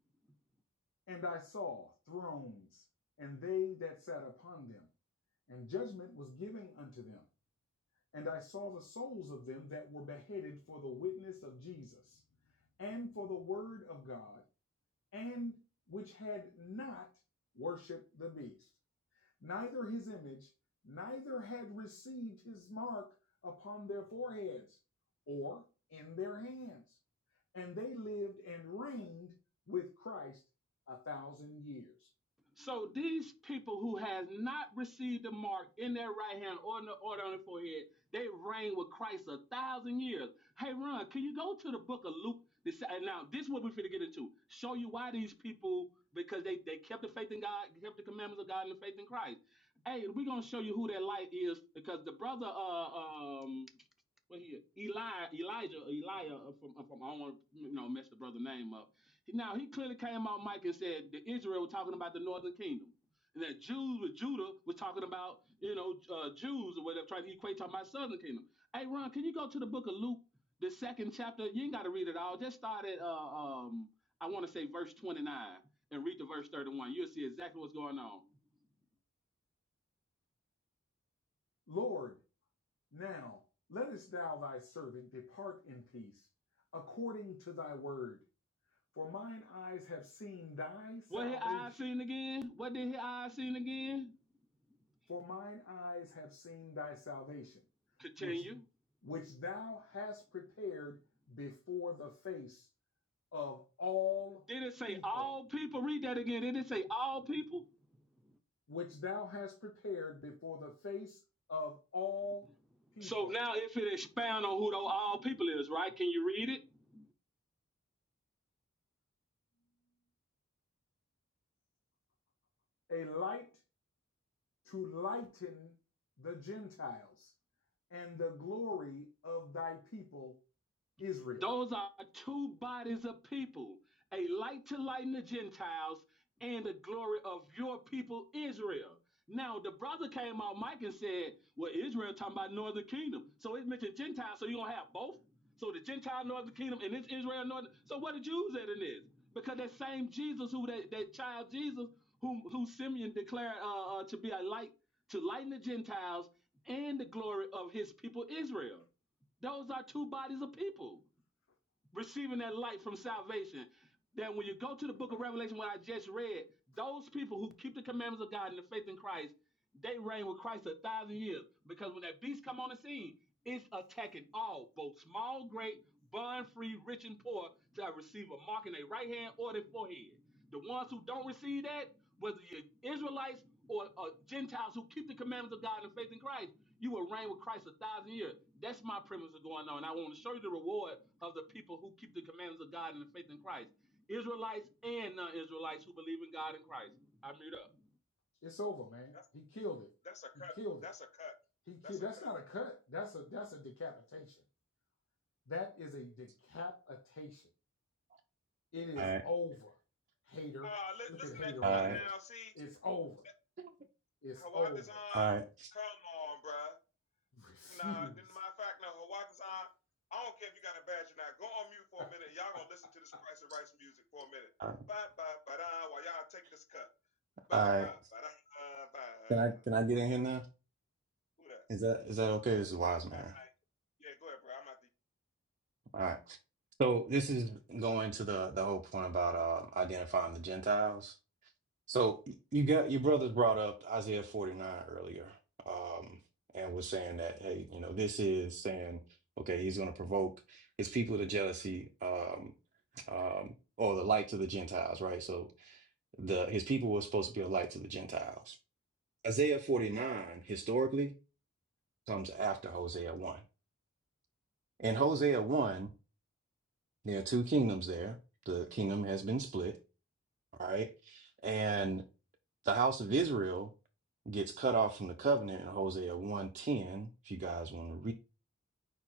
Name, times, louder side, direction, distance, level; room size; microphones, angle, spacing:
voice 1, 1.1-2.8 3.2-4.9 5.5-7.2 8.1-12.2 12.8-14.4 15.1-15.6 15.9-17.1 17.6-18.7 19.4-20.5 20.8-23.1 23.4-24.8 25.3-25.7 25.9-27.0 27.5-29.3 29.7-30.4 30.9-32.1 81.7-82.2 82.9-83.4 83.7-86.3 86.7-88.2 89.0-91.6 95.1-97.6 98.2-98.6 99.0-101.0 101.3-102.7 103.3-104.4 104.9-105.3 108.7-111.2 111.5-112.5 113.0-113.3 122.9-123.5 124.6-125.8 126.2-127.3 127.9-130.4 131.0-131.4 198.4-199.9 200.6-200.9 201.7-204.3 205.5-207.5 208.7-209.7 210.3-210.7 211.1-212.1 212.6-213.2 214.2-215.0 217.4-218.1 222.0-222.1 223.1-223.2, left 4 dB, 65° left, 0.7 m, -42 dB
voice 2, 32.6-37.8 38.1-42.4 42.6-45.9 46.1-49.4 49.8-51.6 51.8-53.7 54.3-58.8 59.3-62.9 63.3-65.4 65.6-68.4 68.7-70.2 70.6-73.9 74.2-75.6 75.9-78.2 91.1-94.1 98.0-98.6 104.5-107.7 108.2-108.3 113.0-116.6 116.9-117.1 131.4-133.8 134.1-136.0 136.4-139.0 139.3-145.2 145.6-151.9 152.2-154.7 155.1-156.3 156.7-158.8 159.4-161.0 161.9-163.7 164.1-166.4 166.8-169.3 169.7-173.1 173.5-175.8 176.1-180.2 180.5-181.9 182.2-186.5 186.8-193.7 194.1-197.7, equal, ahead, 0.7 m, -41 dB
voice 3, 200.1-200.5 200.8-201.3 201.8-202.3 210.6-212.5 214.4-215.3 215.7-216.8 217.7-219.7 220.1-224.5 224.9-226.9 227.5-229.6 231.4-231.6 233.1-233.5 234.0-234.8, left 5 dB, 35° left, 0.7 m, -45 dB
voice 4, 211.6-212.0 215.1-215.4 224.6-224.8 227.5-227.9 229.3-230.5 231.7-233.3 235.9-236.4 236.8-241.1 241.9-245.4 245.7-246.2 246.5-249.0 249.4-252.5 253.0-253.5 253.8-255.8 256.2-258.6 259.2-261.1 262.1-263.4 264.8-265.9 267.0-268.2 268.5-269.8 270.6-272.0 272.6-273.7 274.3-278.1, right 4 dB, 40° right, 0.5 m, -34 dB
4.8 x 4.4 x 4.4 m
head